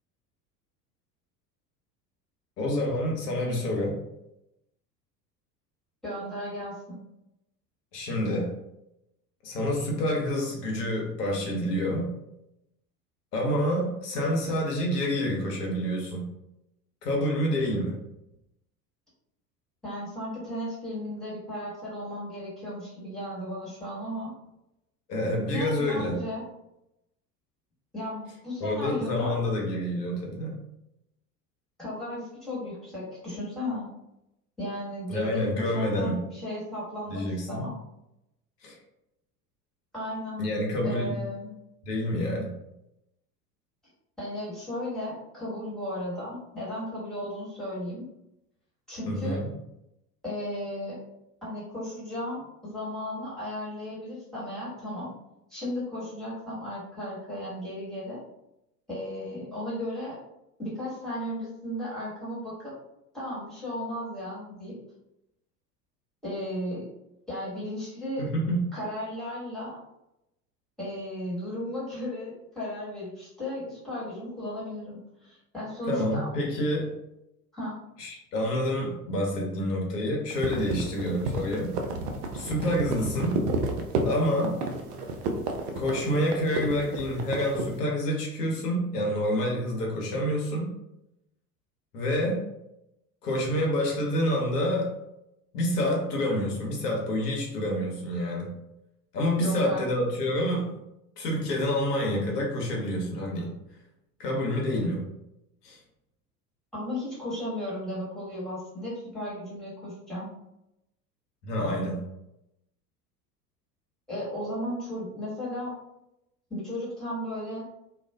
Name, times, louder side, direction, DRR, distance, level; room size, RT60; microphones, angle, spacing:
voice 1, 2.6-4.0 7.9-8.5 9.4-12.1 13.3-16.3 17.0-18.0 25.1-26.2 28.6-30.6 35.1-36.2 37.1-37.6 38.6-38.8 40.4-41.2 41.8-42.5 49.1-49.5 68.2-68.7 75.9-76.9 78.0-81.7 82.3-83.4 84.0-84.6 85.7-90.7 91.9-92.4 93.2-94.9 95.5-98.5 99.1-100.7 101.2-103.5 104.2-105.0 105.6-105.8 111.4-112.0, left 1 dB, 70° left, -2 dB, 0.9 m, -28 dB
voice 2, 6.0-7.0 19.8-24.3 25.5-26.4 27.9-29.4 31.8-33.9 34.6-37.7 39.9-41.6 44.2-48.1 48.9-49.4 50.2-51.0 51.4-55.1 55.5-58.2 58.9-60.2 60.6-62.7 63.1-64.8 66.2-66.8 67.3-68.3 68.7-69.8 70.8-76.3 77.5-77.7 99.4-99.8 106.7-110.3 114.1-115.8 116.5-117.7, left 1 dB, ahead, -9 dB, 1.3 m, -35 dB
sound 1, 80.3-87.7, right 3 dB, 70° right, 0.6 m, -31 dB
2.4 x 2.3 x 2.3 m, 0.86 s
figure-of-eight pair, 75°, 49 cm